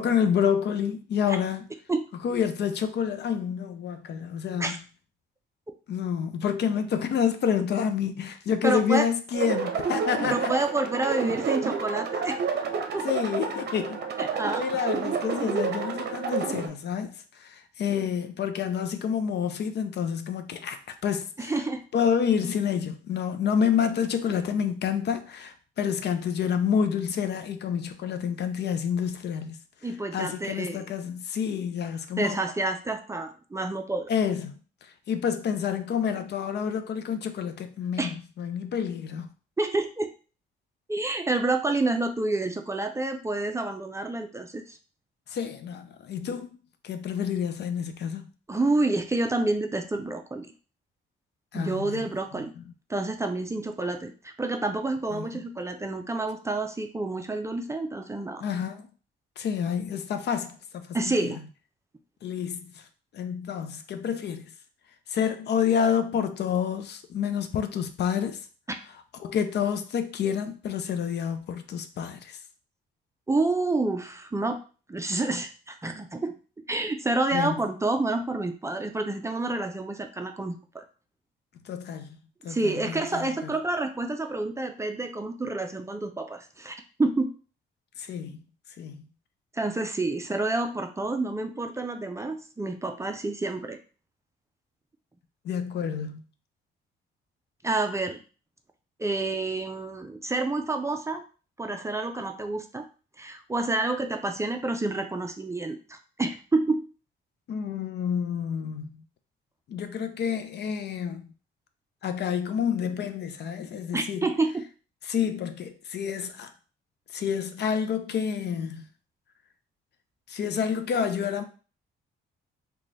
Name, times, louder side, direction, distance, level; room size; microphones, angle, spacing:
voice 1, 0.0-1.7 2.2-4.8 5.9-10.5 13.0-14.0 14.6-21.6 21.9-29.6 30.1-32.4 34.1-34.5 34.8-39.3 45.3-46.5 46.8-48.3 51.5-52.1 52.6-52.7 55.1-55.3 58.4-58.9 59.4-61.3 62.2-62.8 63.1-64.5 65.1-68.4 69.2-72.4 77.3-77.6 81.6-82.2 82.4-83.6 88.0-88.4 88.8-89.1 95.4-96.2 107.5-109.0 109.7-111.3 112.0-114.3 115.0-116.5 117.1-118.9 120.3-121.4, left 7 dB, 60° left, 0.5 m, -28 dB
voice 2, 8.6-9.1 10.3-12.4 12.9-13.1 14.2-14.7 21.4-21.8 29.8-30.8 32.2-34.1 38.0-38.1 39.6-40.1 40.9-44.8 48.5-50.5 51.5-52.5 52.9-58.4 60.9-61.4 68.7-68.8 73.3-74.6 74.9-76.3 76.7-80.8 82.5-87.3 89.5-93.8 97.6-98.2 99.0-101.2 101.6-102.9 103.2-106.9 113.9-114.6, right 2 dB, 15° right, 0.4 m, -28 dB
sound 1, 9.3-16.7, right 5 dB, 55° right, 0.7 m, -29 dB
3.0 x 2.3 x 3.9 m
cardioid pair, 90°, 20 cm